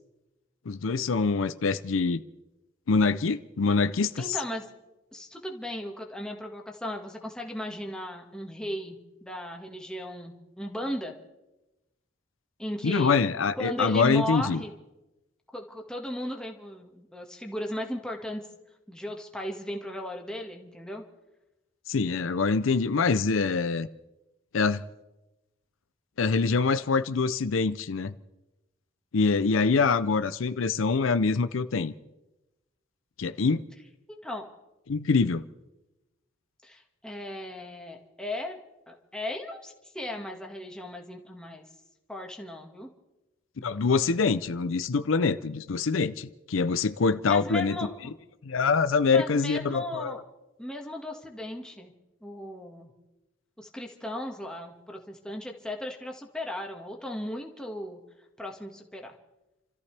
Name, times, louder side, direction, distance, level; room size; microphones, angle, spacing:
voice 1, 0.7-2.2 2.9-4.4 12.8-14.6 21.9-23.9 24.5-24.8 26.2-28.1 29.1-31.9 33.2-33.6 34.9-35.4 43.6-47.8 48.4-50.2, left 4 dB, 80° left, 0.5 m, -25 dB
voice 2, 4.2-4.6 5.1-11.1 12.6-13.1 13.6-14.7 15.5-18.4 18.9-21.0 34.1-34.5 36.6-38.6 38.9-41.6 42.1-42.9 47.3-48.1 49.1-50.2 50.6-51.9 52.2-52.9 53.6-58.0 58.4-59.1, left 1 dB, 5° left, 1.7 m, -36 dB
30.0 x 14.0 x 3.4 m
head